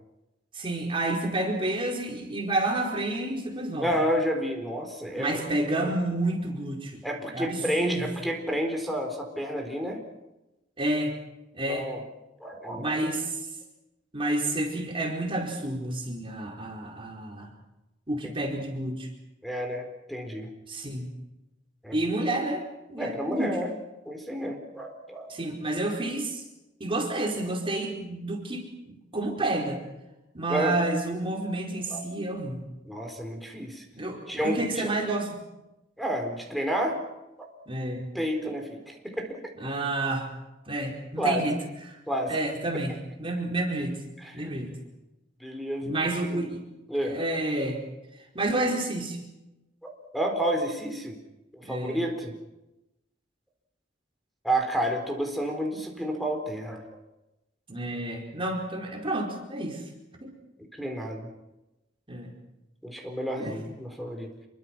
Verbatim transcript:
Sim, aí você pega o peso e, e vai lá na frente, depois volta. Não, eu já vi. Nossa, é, Mas pega muito glúteo. é É porque prende, é absurdo. porque prende essa, essa perna ali, né? É, Não, é, é muito. mas, mas você fica, é muito absurdo, assim, a, a, a- o que pega de glúteo. É, né? Entendi. Sim. E mulher, né? É, é pra Mulher, glúteo. mulher, é isso aí mesmo. Sim, mas eu fiz e gostei, assim, gostei do que, como pega. Ah, Mas o movimento em si é horrível. nossa, é muito difícil. Eu, Tinha o que um. que você ti- mais gosta? Ah, de treinar? É. Peito, né, filho? Ah, é, não tem Clássico, jeito. clássico. É, também. Mesmo, mesmo jeito. Mesmo jeito. Beleza, Mas o, deixa eu. o- É. é, mas o exercício. Ah, qual exercício? O É, favorito? Ah, cara, eu tô gostando muito do supino com halter, é, não, também, pronto, é isso. inclinado. É, Acho que é o melhorzinho, é. meu favorito.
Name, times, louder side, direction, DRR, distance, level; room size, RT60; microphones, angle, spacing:
voice 1, 0.5-4.0 5.1-7.0 7.3-8.1 10.8-11.1 11.5-11.9 12.7-13.3 14.1-17.5 18.1-19.1 20.7-21.1 21.9-22.6 22.9-23.6 25.3-26.4 26.8-29.8 30.3-32.6 33.9-35.4 37.7-38.1 39.6-40.3 40.7-41.5 41.8-42.0 42.3-44.0 44.3-44.7 45.8-46.6 47.0-47.8 48.3-49.2 51.6-52.0 57.7-59.8 60.2-60.3 62.1-62.3 63.4-63.6, right 2 dB, 30° right, 0 dB, 4.7 m, -30 dB
voice 2, 3.8-5.4 7.0-10.0 11.7-12.0 12.4-13.1 19.4-20.5 21.8-22.0 23.0-23.7 24.1-25.4 30.5-30.8 31.9-32.0 32.9-33.8 34.3-34.9 36.0-37.0 37.4-37.5 38.1-39.4 41.2-41.4 42.1-42.4 44.2-44.5 45.4-45.9 46.9-47.2 49.8-51.2 51.5-52.3 54.4-56.8 60.8-61.3 62.8-64.3, right 1 dB, ahead, 4 dB, 4.1 m, -30 dB
27.5 x 23.5 x 6.1 m, 0.98 s
head